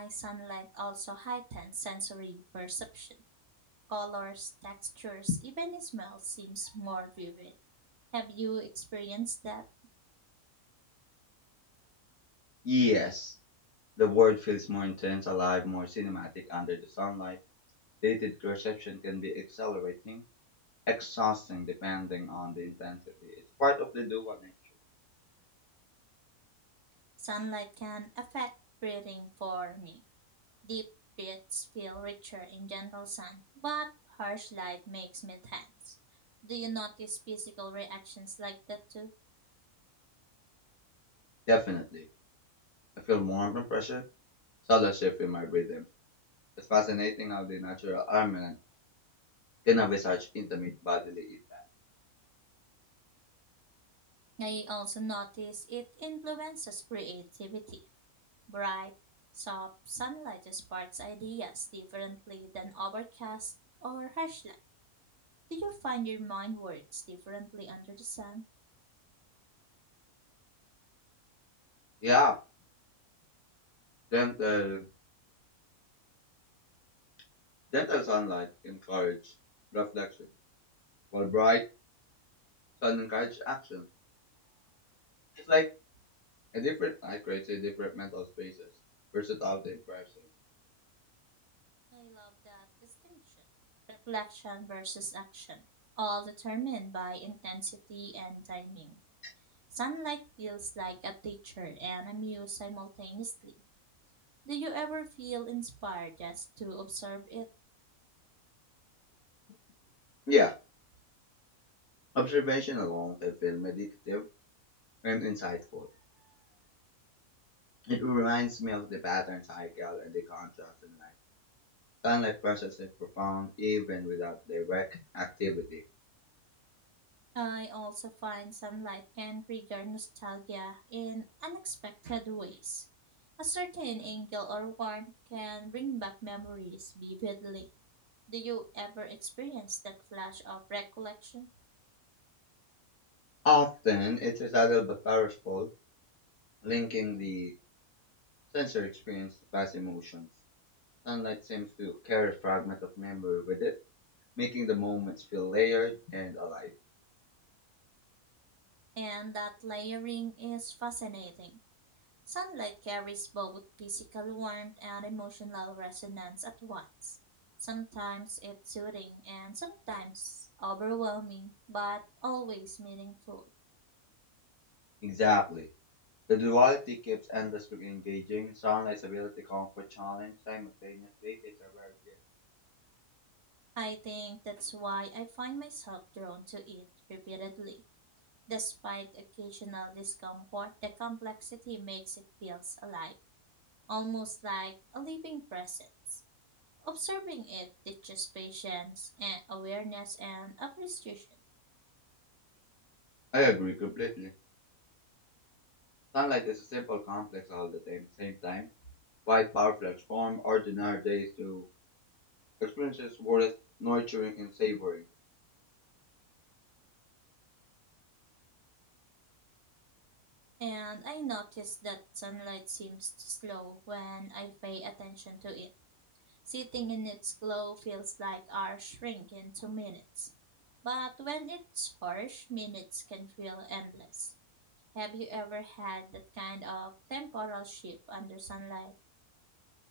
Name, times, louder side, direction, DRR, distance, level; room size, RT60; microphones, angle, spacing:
voice 1, 0.0-3.1 3.9-7.5 8.1-9.6 27.2-28.5 28.8-30.0 30.6-30.8 31.2-35.9 36.4-39.1 54.4-57.8 58.5-58.9 59.4-63.5 63.8-64.6 65.5-68.4 91.9-92.6 93.0-93.2 93.9-95.6 96.0-98.9 99.7-103.5 104.4-107.5 127.3-132.8 133.4-135.0 135.3-137.6 138.3-141.5 159.0-161.6 162.3-167.1 167.6-173.4 183.8-186.8 187.1-187.7 188.5-193.1 193.9-195.9 196.8-201.2 220.6-225.7 226.5-230.3 230.8-234.3 234.9-238.9, right 4 dB, 50° right, 4 dB, 1.6 m, -39 dB
voice 2, 12.6-13.3 14.0-17.4 18.0-20.2 20.9-23.3 23.6-24.5 41.5-42.0 43.1-44.0 44.7-45.8 46.7-48.5 49.7-51.6 72.0-72.4 74.1-74.9 77.7-79.3 79.7-80.1 81.1-81.6 82.8-83.8 85.5-85.7 86.5-88.7 89.1-90.0 110.3-110.5 112.1-114.2 115.0-115.9 117.9-121.1 122.0-122.9 123.2-124.8 125.1-125.8 143.4-145.7 146.6-147.5 148.5-150.3 151.1-153.7 154.4-156.7 175.0-175.7 176.3-179.7 180.0-181.4 181.6-181.9 203.3-204.3 206.1-208.7 209.3-211.6 212.6-213.5 213.8-215.0, left 3 dB, 70° left, -3 dB, 2.2 m, -30 dB
8.0 x 5.2 x 2.8 m, 0.28 s
omnidirectional pair, 1.6 m